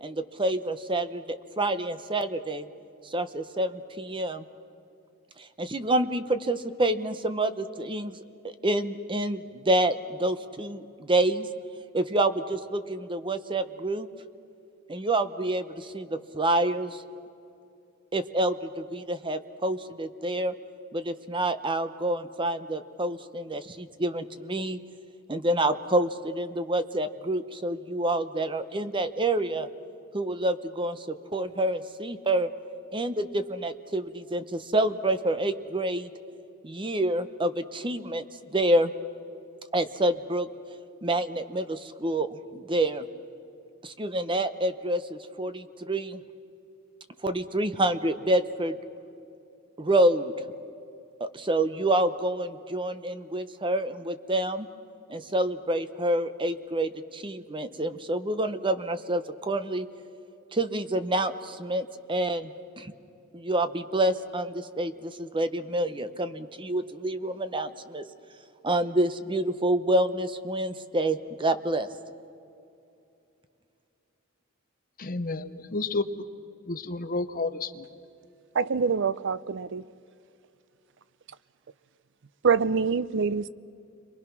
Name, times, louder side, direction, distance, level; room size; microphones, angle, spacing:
voice 1, 0.0-2.7 3.0-4.4 5.4-8.2 8.4-11.5 11.9-14.1 14.9-17.0 18.1-20.5 20.9-24.8 25.3-29.7 30.1-32.5 32.9-36.1 36.6-38.9 39.7-40.5 41.0-43.1 43.8-46.2 47.2-48.7 49.8-50.3 51.2-54.7 55.1-59.9 60.5-62.5 62.8-62.9 63.3-68.0 68.6-71.9, right 1 dB, 25° right, 0.8 m, -28 dB
voice 2, 75.0-76.0 76.7-77.8, left 3 dB, 40° left, 0.9 m, -31 dB
voice 3, 78.5-79.8 82.4-83.5, right 5 dB, 60° right, 0.5 m, -25 dB
30.0 x 23.5 x 6.0 m
head